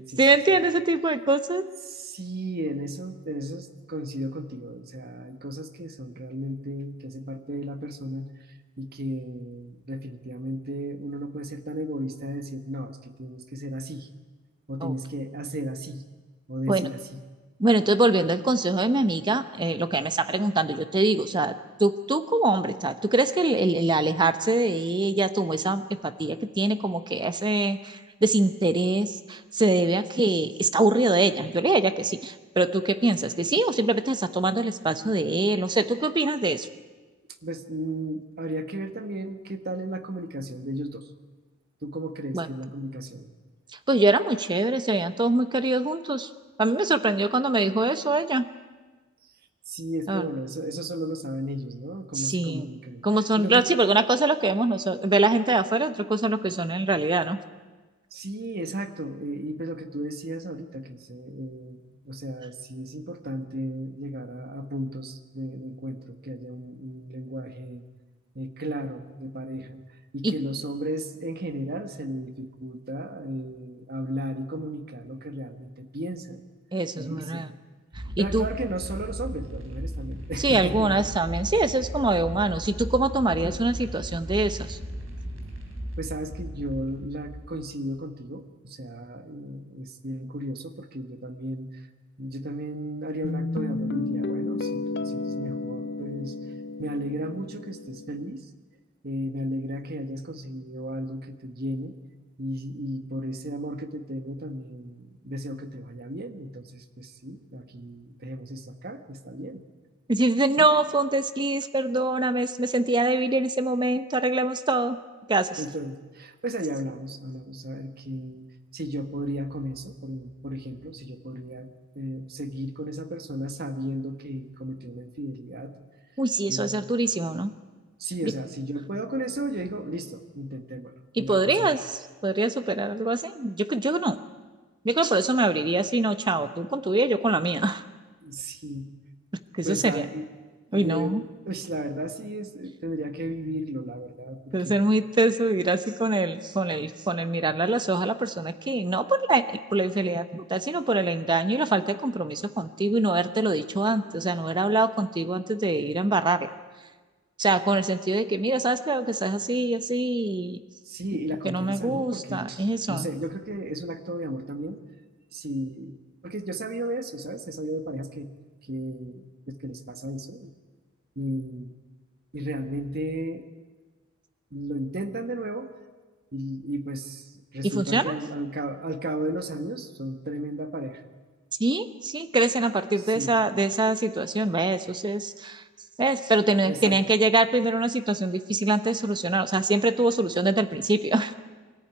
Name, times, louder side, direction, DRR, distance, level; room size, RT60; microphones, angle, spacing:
voice 1, 0.2-1.6 14.8-14.9 16.7-16.9 17.6-21.5 21.8-36.7 42.3-42.5 43.9-46.3 46.6-48.5 50.1-50.3 52.1-52.7 53.0-57.4 70.2-70.3 76.7-77.5 78.2-78.5 80.4-84.8 110.1-115.0 115.3-115.6 126.2-127.5 128.2-128.3 131.1-134.2 134.8-137.8 139.5-140.0 140.7-141.2 144.5-156.5 157.4-160.6 161.4-163.1 177.6-178.1 181.6-185.6 186.0-191.4, right 2 dB, 20° right, 12 dB, 0.8 m, -24 dB
voice 2, 1.9-8.3 8.8-14.1 14.7-16.0 16.5-17.2 34.9-35.0 37.4-41.1 41.8-43.3 47.0-47.1 49.7-53.1 53.4-53.7 58.1-67.9 68.3-69.8 70.1-76.4 77.0-77.5 78.2-81.1 86.0-91.9 92.2-96.3 96.8-98.4 99.0-102.0 102.4-109.6 110.6-110.7 115.6-118.5 118.7-125.7 126.5-126.7 128.0-131.7 138.2-138.9 139.6-140.3 140.7-144.8 160.8-164.8 165.3-166.0 166.2-168.3 168.6-170.5 171.1-171.7 172.3-173.5 174.5-175.7 176.3-181.0 183.0-183.3 186.6-187.0, right 1 dB, 50° right, 9 dB, 1.4 m, -34 dB
sound 1, 77.9-88.0, equal, 85° right, 4.1 m, -36 dB
Guitar, 93.2-98.3, left 3 dB, 55° left, 0.6 m, -32 dB
24.0 x 14.0 x 9.7 m, 1.3 s
head